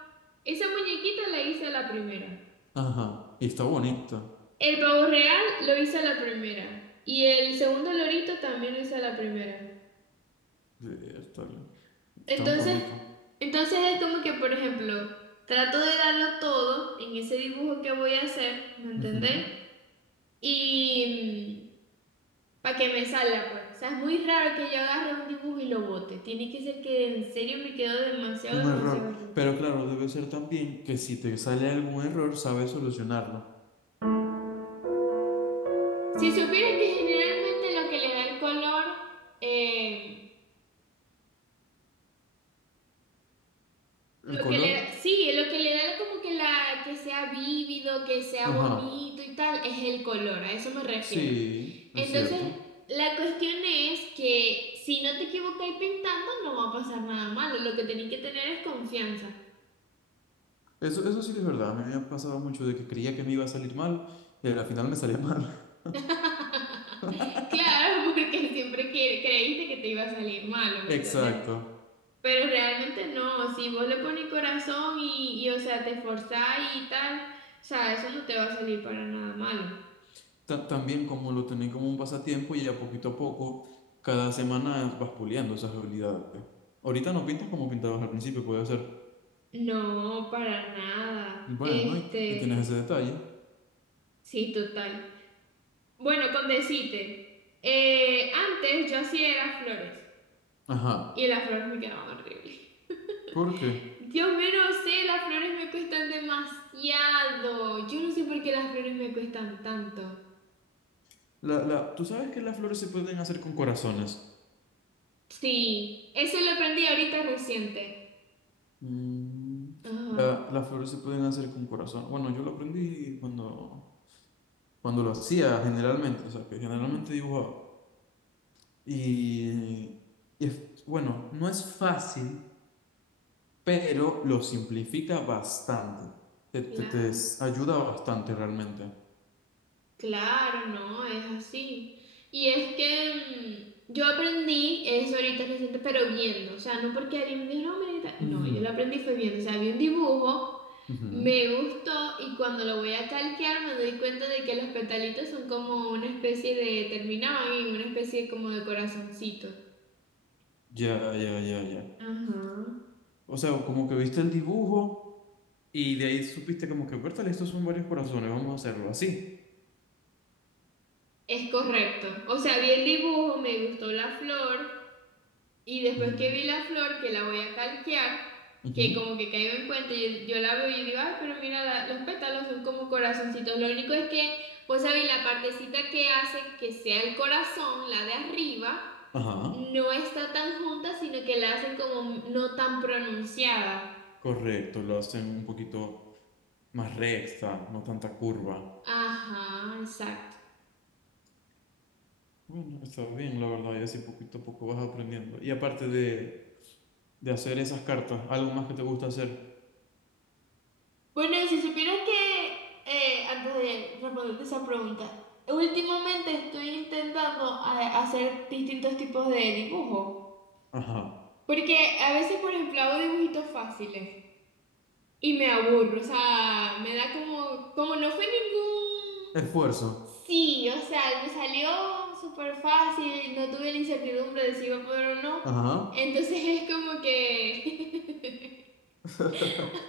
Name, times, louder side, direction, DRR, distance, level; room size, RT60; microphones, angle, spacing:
voice 1, 0.5-2.4 4.6-6.8 7.1-9.7 12.3-12.8 13.4-15.1 15.5-19.4 20.4-21.6 22.6-29.3 36.2-39.0 39.4-40.2 44.3-51.3 52.0-52.5 52.9-54.6 54.8-59.4 65.9-71.4 72.2-79.7 89.5-92.7 94.3-95.0 96.0-97.1 97.6-99.9 101.2-102.6 103.3-103.7 104.0-110.2 115.4-115.9 116.1-117.9 119.8-120.4 126.7-127.1 136.7-137.2 140.0-141.8 142.3-143.6 143.9-150.4 150.8-159.6 162.0-162.8 171.3-174.7 175.7-178.2 178.7-188.8 189.5-193.9 198.8-200.2 211.2-212.5 212.9-215.1 215.5-220.1 221.5-224.1 225.2-229.4 230.3-235.4 235.9-237.9 238.2-238.3 239.3-239.6, right 3 dB, 30° right, 5 dB, 0.4 m, -29 dB
voice 2, 2.7-4.3 10.8-11.6 12.4-13.0 19.0-19.4 28.5-29.0 29.4-33.4 44.2-44.8 48.4-48.8 51.0-52.5 60.8-64.0 64.4-65.6 65.8-65.9 67.0-67.4 70.9-71.6 80.5-83.5 84.0-86.5 86.8-88.8 91.5-92.0 92.3-93.2 100.7-101.0 103.3-103.8 111.4-114.2 118.8-119.8 120.2-123.8 124.8-127.5 128.9-129.9 130.4-130.6 130.9-132.4 133.7-136.1 136.5-138.9 148.2-148.7 150.9-151.3 160.7-161.9 163.3-164.9 165.7-169.2 176.0-176.3 178.6-179.0 189.1-189.6 194.2-195.9 196.7-198.6 202.5-206.3 207.2-209.3 220.7-221.1 229.3-230.0 235.4-235.9 239.0-239.7, left 5 dB, 60° left, 8 dB, 0.3 m, -31 dB
sound 1, 34.0-38.5, right 2 dB, 80° right, 0.6 m, -30 dB
4.1 x 2.9 x 4.2 m, 1.1 s
head